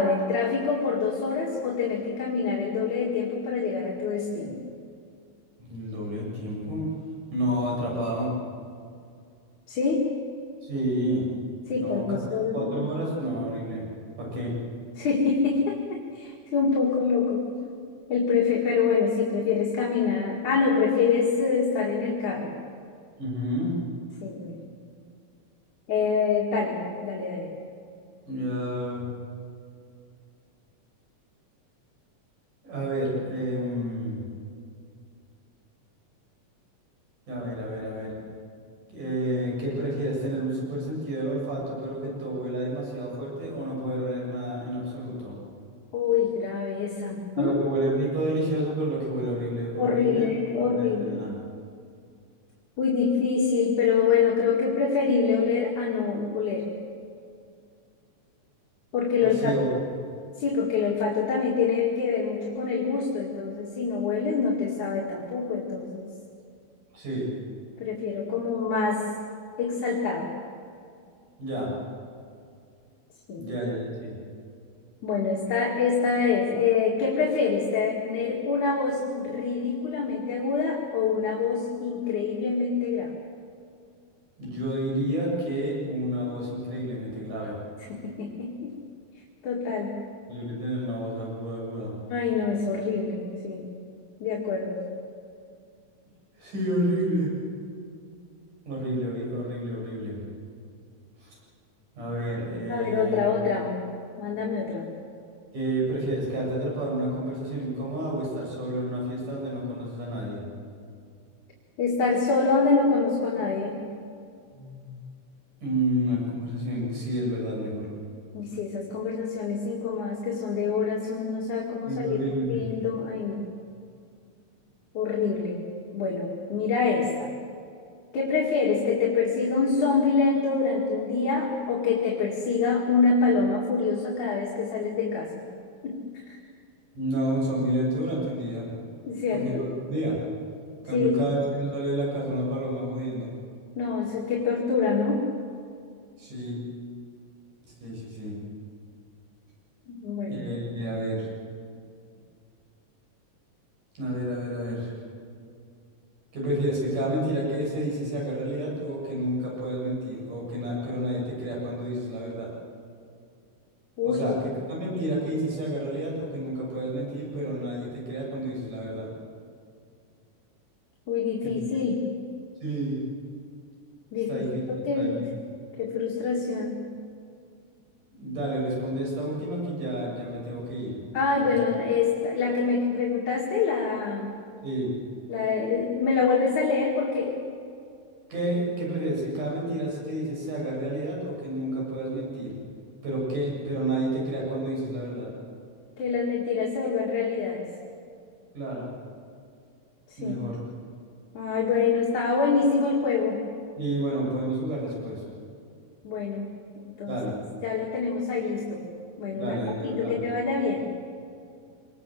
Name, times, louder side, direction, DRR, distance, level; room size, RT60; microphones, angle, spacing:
voice 1, 0.0-4.6 9.7-10.0 11.7-12.7 15.0-17.4 18.1-22.5 24.2-24.6 25.9-27.5 45.9-47.5 49.8-51.3 52.8-56.7 58.9-59.5 60.4-66.1 67.8-69.0 69.6-70.3 73.3-73.5 75.0-83.2 87.9-88.7 89.4-90.0 92.1-93.7 94.2-94.8 102.7-103.8 104.2-104.9 111.8-113.8 118.3-123.4 125.0-125.7 125.9-127.3 128.1-135.4 135.8-136.0 136.3-136.4 139.0-139.6 140.9-141.2 143.8-145.3 149.9-150.4 164.0-164.4 171.1-172.1 174.1-175.3 175.8-176.8 181.1-184.3 185.3-187.4 196.0-197.7 200.1-200.3 201.3-203.4 206.0-206.5 206.9-207.2 207.6-208.9 209.2-209.5 209.8-210.9, left 5 dB, 70° left, -2 dB, 3.7 m, -26 dB
voice 2, 5.7-6.9 7.3-8.3 10.6-11.3 11.7-12.2 12.5-13.9 14.2-14.5 23.2-23.7 28.3-29.1 32.6-34.3 37.3-38.2 38.9-45.4 47.4-50.2 50.6-50.9 51.2-51.3 59.2-59.7 66.9-67.3 71.4-71.7 73.4-74.2 84.4-87.6 90.3-91.9 96.4-97.3 98.7-100.2 101.2-101.3 102.0-103.2 105.5-110.6 114.5-115.0 115.6-117.9 121.9-122.6 137.0-138.7 139.3-140.2 140.8-143.3 146.2-146.6 147.8-148.4 150.2-151.3 154.0-154.9 156.3-162.5 164.0-164.4 164.7-169.1 171.4-171.5 172.6-173.0 174.3-175.3 178.1-181.0 181.4-181.5 184.6-184.9 188.3-192.5 193.0-195.3 198.5-198.9 200.2-200.6 203.8-205.2 207.1-207.4 209.3-210.2, right 1 dB, 85° right, -3 dB, 9.1 m, -30 dB
25.0 x 21.0 x 7.7 m, 2.3 s
omnidirectional pair, 3.6 m